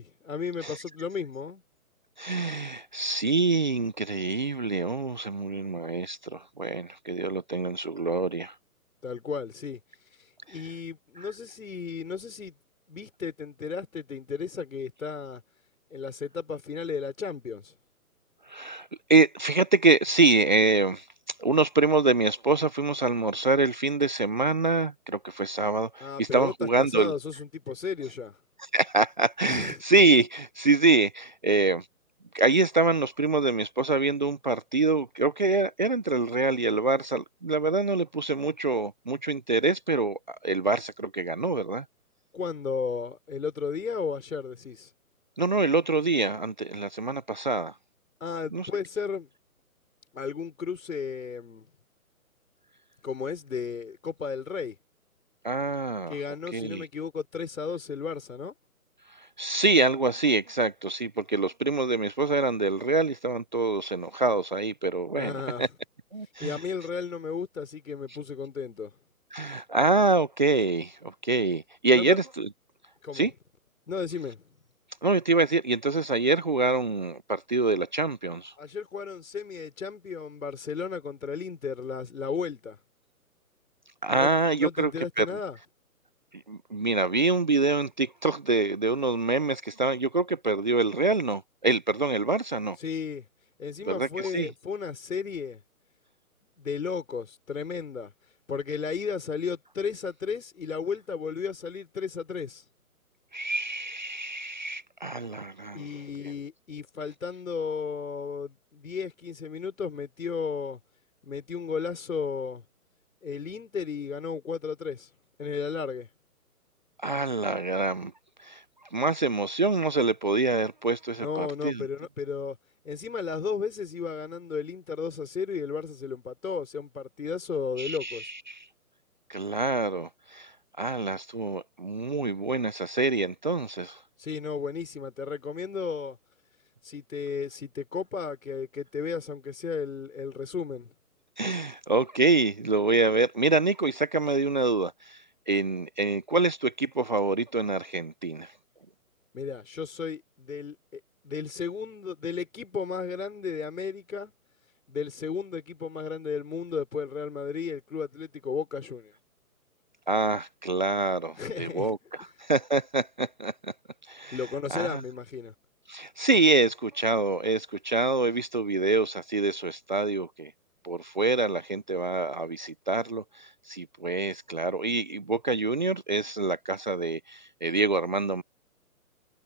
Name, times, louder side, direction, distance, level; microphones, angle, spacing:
voice 1, 0.0-1.6 9.0-9.8 10.5-12.5 12.9-15.4 15.9-17.7 26.0-28.4 29.5-29.8 42.3-44.9 48.2-49.3 50.1-51.7 53.0-54.8 56.1-58.5 65.1-65.7 66.4-68.9 71.9-72.2 73.0-73.3 73.9-74.4 78.6-82.8 84.1-85.6 92.8-93.3 93.6-95.6 96.6-98.1 98.5-102.6 105.7-110.8 111.2-112.7 113.2-115.1 115.4-116.1 121.2-122.6 122.8-128.3 134.2-136.2 136.8-140.9 149.3-154.3 154.9-159.1 161.4-161.9 164.3-165.5, left 6 dB, 60° left, 5.4 m, -34 dB
voice 2, 2.2-8.5 11.2-11.3 18.5-21.0 21.4-27.1 28.7-31.8 32.3-41.8 45.4-47.7 48.5-48.7 55.4-56.2 56.5-56.8 59.2-65.7 66.1-66.6 69.3-72.5 73.1-73.3 75.0-78.5 84.0-84.9 85.2-85.3 86.5-92.8 93.9-94.5 103.3-105.9 117.0-118.1 118.4-118.6 118.9-121.9 127.8-128.6 129.3-130.5 130.8-134.0 141.4-145.2 145.5-148.5 160.1-162.0 162.4-163.7 164.1-164.4 164.7-165.0 165.9-170.5 170.8-178.4, right 3 dB, 30° right, 0.7 m, -26 dB
hypercardioid pair, 170°, 45 cm